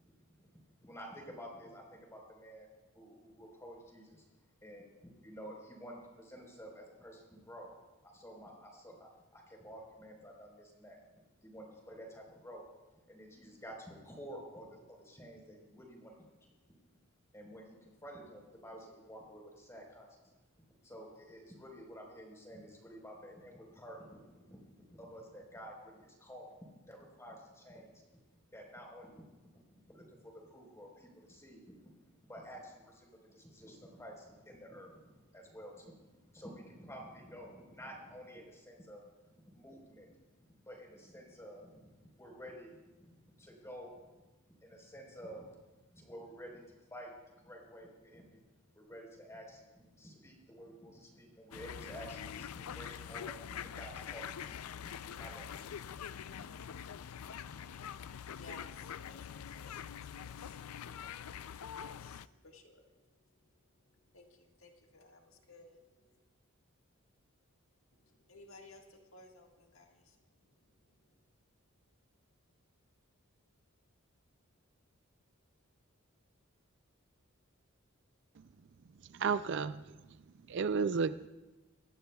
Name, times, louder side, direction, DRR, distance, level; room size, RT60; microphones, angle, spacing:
voice 1, 0.4-2.7 2.9-4.2 4.6-7.7 8.0-12.6 13.1-16.5 17.3-20.2 20.8-28.0 28.5-29.2 29.5-39.0 39.4-43.9 44.5-45.5 45.8-47.1 47.4-48.4 48.7-56.5, equal, 15° left, 0 dB, 4.1 m, -51 dB
sound 1, 51.5-62.3, left 8 dB, 90° left, 0.4 m, -45 dB
voice 2, 57.8-66.2 67.9-71.0, left 2 dB, 65° left, 1 dB, 1.7 m, -59 dB
voice 3, 79.1-79.8 80.5-81.3, right 5 dB, 55° right, 13 dB, 0.4 m, -32 dB
25.5 x 19.0 x 2.3 m, 1.1 s
head